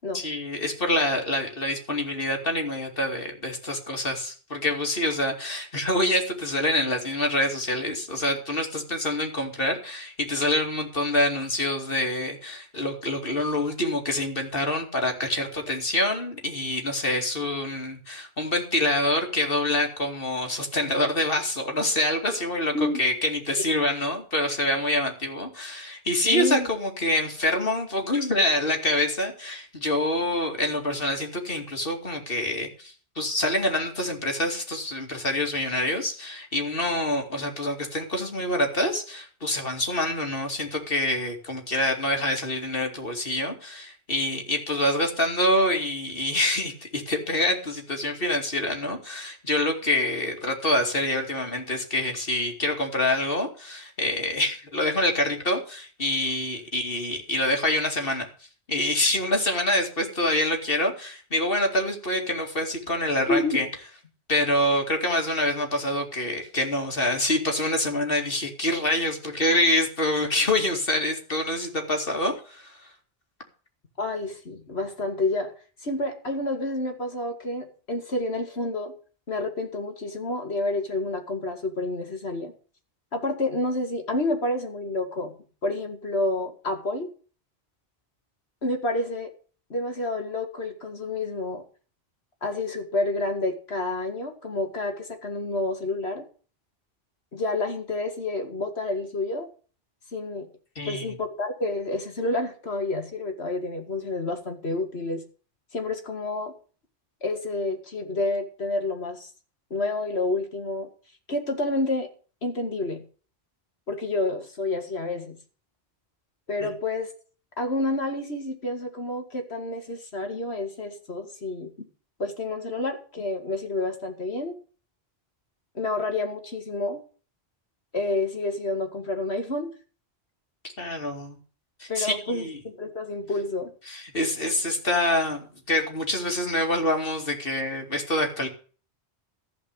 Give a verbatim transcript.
No. Sí, es por la la la disponibilidad tan inmediata de de estas cosas, porque, pues sí, o sea, luego ya hasta te salen en las mismas redes sociales, o sea, tú no estás pensando en comprar y te salen un montón de anuncios de lo que lo lo lo último que se inventaron para cachar tu atención y, no sé, es un un ventilador que dobla como sostenedor de vaso, no sé, algo así muy loco Mm, que que ni te sirva, ¿no? Pero se vea muy llamativo. Y sí, o sea, sí, como que enferma un poco la la cabeza. Yo, en lo personal, siento que incluso como que, pues, salen ganando estas empresas, estos empresarios millonarios, y uno, o sea, pues, aunque estén cosas muy baratas, pues, se van sumando, ¿no? Siento que como quiera no deja de salir dinero de tu bolsillo y y, pues, vas gastando y y y te y te pega en tu situación financiera, ¿no? Yo lo que trato de hacer ya últimamente es que si quiero comprar algo, eh, lo dejo en el carrito y y y lo dejo ahí una semana. Y si una semana después todavía lo quiero, digo, bueno, tal vez puede que no fue así con el arranque, pero creo que más de una vez me ha pasado que, que no, o sea, sí pasó una semana y dije, ¿qué rayos? ¿Por qué agregué esto? ¿Qué voy a usar esto? No sé si te ha pasado. ay, sí, bastante ya. Siempre, algunas veces me ha pasado que en serio, en el fondo, me arrepiento muchísimo de haber hecho alguna compra súper innecesaria. Aparte, no sé si, a mí me parece muy loco, por ejemplo, Apple, me parece demasiado loco el consumismo así súper grande cada año, como cada que sacan un nuevo celular, ya la gente decide botar el suyo sin, pues, Sí. importar que ese celular todavía sirve, todavía tiene funciones bastante útiles. Siempre es como ese chip de tener lo más nuevo y lo último, que totalmente entendible, porque yo soy así a veces. Pero pues hago un análisis y pienso como qué tan necesario es esto si pues tengo un celular que me sirve bastante bien, me ahorraría muchísimo eh, si decido no comprar un iPhone, Claro. pero pues Sí, siempre estás impulso. es, es esta que muchas veces no evaluamos de que esto de actualizar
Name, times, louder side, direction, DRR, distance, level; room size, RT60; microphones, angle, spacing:
voice 1, 0.1-58.3 58.7-63.7 64.3-72.9 100.8-101.1 116.6-116.7 130.8-131.4 131.8-132.6 133.9-138.5, left 1 dB, 60° left, 3 dB, 2.8 m, -26 dB
voice 2, 26.2-26.7 63.3-63.6 74.0-75.5 75.8-78.9 79.3-82.5 83.1-85.3 85.6-87.1 88.6-89.3 89.7-91.6 92.4-96.3 97.3-99.5 100.1-100.5 100.9-105.2 105.7-106.5 107.2-109.3 109.7-110.9 111.3-112.1 112.4-113.0 113.9-115.4 116.5-117.1 117.6-121.7 122.2-124.6 125.7-127.0 127.9-129.7 131.9-133.7, left 2 dB, 75° left, 5 dB, 2.7 m, -29 dB
15.0 x 5.3 x 9.7 m, 0.39 s
omnidirectional pair, 1.1 m